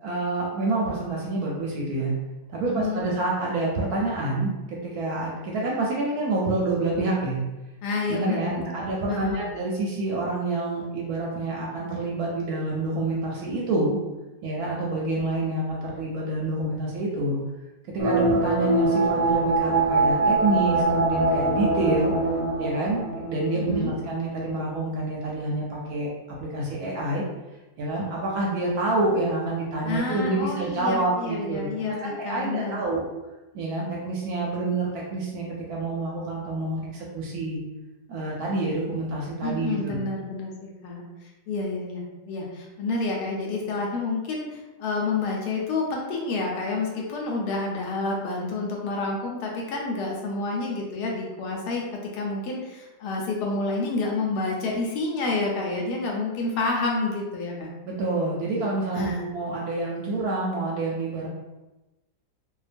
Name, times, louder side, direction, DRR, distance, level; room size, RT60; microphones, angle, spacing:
voice 1, 0.0-2.1 2.5-7.4 8.1-14.0 14.4-17.4 17.9-22.1 22.6-27.2 27.8-31.7 32.0-33.0 33.5-37.6 38.1-40.0 57.8-61.3, right 2 dB, 70° right, -3 dB, 0.9 m, -27 dB
voice 2, 2.7-3.1 7.8-8.6 9.1-9.5 23.5-23.9 29.8-32.9 39.4-41.0 41.5-57.7 58.9-59.3, left 3 dB, 75° left, -1 dB, 1.1 m, -29 dB
sound 1, 18.0-23.9 24.2-24.3, right 2 dB, 90° right, 1.2 m, -23 dB
2.8 x 2.3 x 2.5 m, 1.0 s
omnidirectional pair, 1.9 m